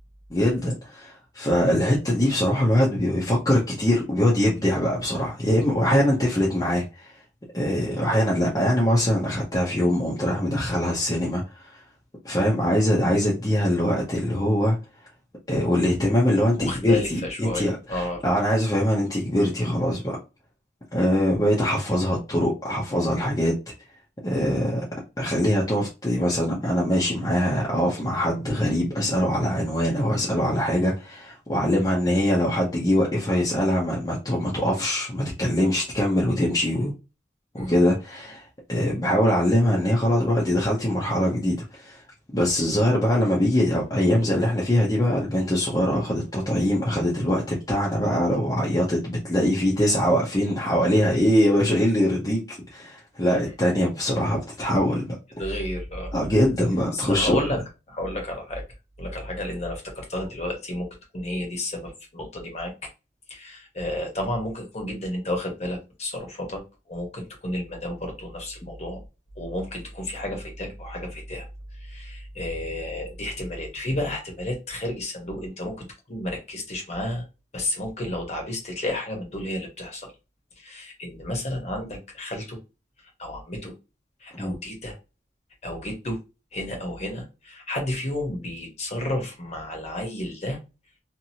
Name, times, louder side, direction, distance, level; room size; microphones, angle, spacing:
voice 1, 0.3-7.2 7.5-11.8 12.2-14.8 15.5-20.2 20.9-23.5 24.2-24.9 25.2-36.9 37.7-42.0 42.3-55.0 56.1-57.4 84.3-84.5, equal, 20° left, 0.6 m, -23 dB
voice 2, 16.6-18.2 37.5-37.8 55.4-56.1 56.9-57.6 57.9-58.6 59.0-60.9 61.1-62.7 63.3-66.6 66.9-69.0 69.4-71.5 71.7-75.7 76.1-77.2 77.5-80.1 80.6-82.6 83.2-83.7 84.2-85.0 85.6-86.2 86.5-90.6, left 1 dB, 40° left, 1.0 m, -31 dB
2.8 x 2.5 x 2.7 m
head